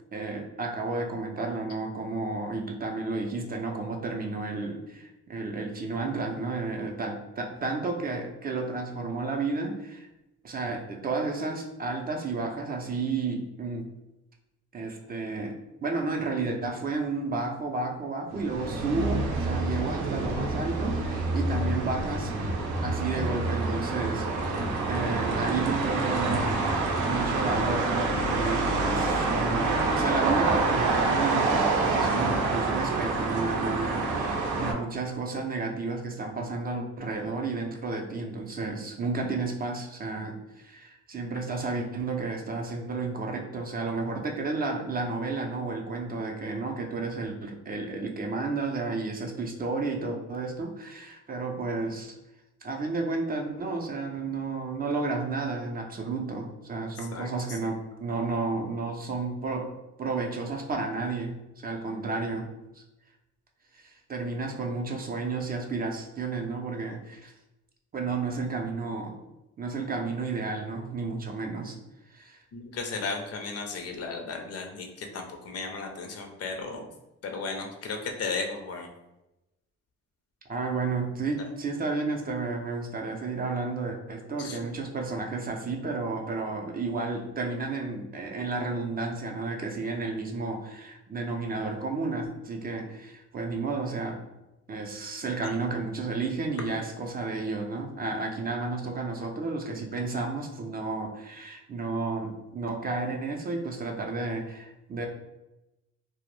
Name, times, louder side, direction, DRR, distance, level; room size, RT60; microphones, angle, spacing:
voice 1, 0.1-10.1 10.4-13.9 14.7-22.5 22.8-26.6 27.0-52.1 52.6-59.7 60.0-62.5 62.7-62.8 63.7-67.3 67.9-69.2 69.6-71.8 72.1-72.4 80.5-94.2 94.7-105.1, right 3 dB, 30° right, 1 dB, 0.4 m, -32 dB
sound 1, 18.3-34.7, right 3 dB, 85° right, 0.5 m, -27 dB
voice 2, 57.0-57.3 72.5-76.8 77.2-78.9 84.4-84.6 95.4-95.5, left 4 dB, 55° left, 3 dB, 0.5 m, -35 dB
2.1 x 2.0 x 3.0 m, 0.95 s
cardioid pair, 90°, 30 cm